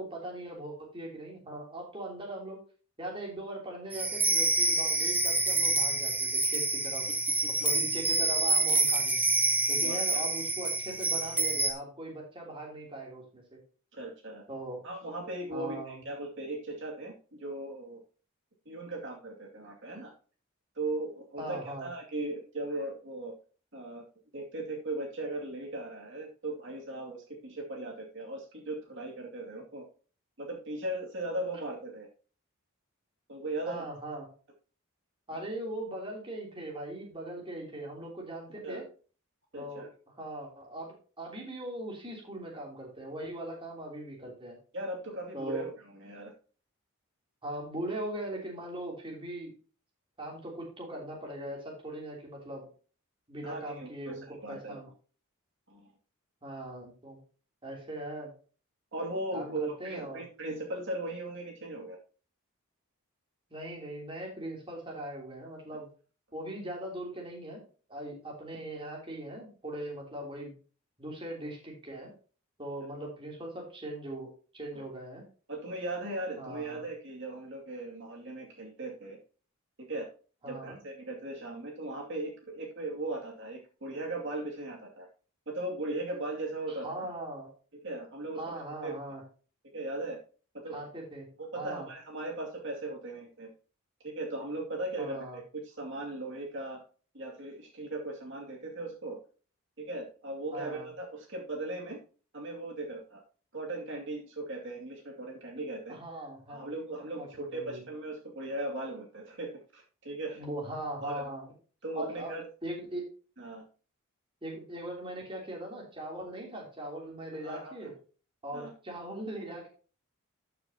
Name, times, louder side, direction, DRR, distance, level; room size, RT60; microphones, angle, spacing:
voice 1, 0.0-2.6 3.0-7.0 7.5-9.2 9.7-13.6 14.5-14.8 15.5-16.0 21.4-21.9 33.7-34.3 35.3-38.8 39.5-39.9 40.2-44.6 45.3-45.7 47.4-49.5 50.2-52.7 53.3-54.9 56.4-57.2 57.6-58.3 59.3-60.2 63.5-65.9 66.3-67.6 67.9-70.5 71.0-72.1 72.6-75.2 76.4-76.8 80.4-80.8 86.7-87.5 88.3-89.2 90.7-91.3 91.5-91.9 95.0-95.4 100.5-100.9 105.9-106.7 107.2-107.8 110.4-111.5 111.9-112.3 112.6-113.0 114.4-117.9 118.4-119.7, right 1 dB, 25° right, -1 dB, 3.1 m, -40 dB
sound 1, 3.9-11.7, right 2 dB, 5° right, 1.0 m, -27 dB
voice 2, 9.8-10.2 13.9-14.4 14.8-18.0 18.7-20.1 20.7-23.3 23.7-24.0 24.3-29.8 30.4-32.1 33.3-33.8 38.6-38.8 39.5-39.9 44.7-46.3 53.4-54.8 55.7-55.9 58.9-62.0 74.7-74.9 75.5-79.2 79.9-80.1 80.4-85.1 85.5-87.1 87.8-88.5 88.8-88.9 89.7-90.2 90.6-90.8 91.4-93.5 94.0-96.8 97.1-99.2 99.9-102.0 102.3-103.2 103.5-106.0 106.5-110.4 111.0-111.2 111.8-112.4 113.4-113.6 117.4-117.9 118.5-118.7, right 2 dB, 55° right, -1 dB, 2.4 m, -38 dB
13.0 x 6.8 x 2.8 m, 0.38 s
head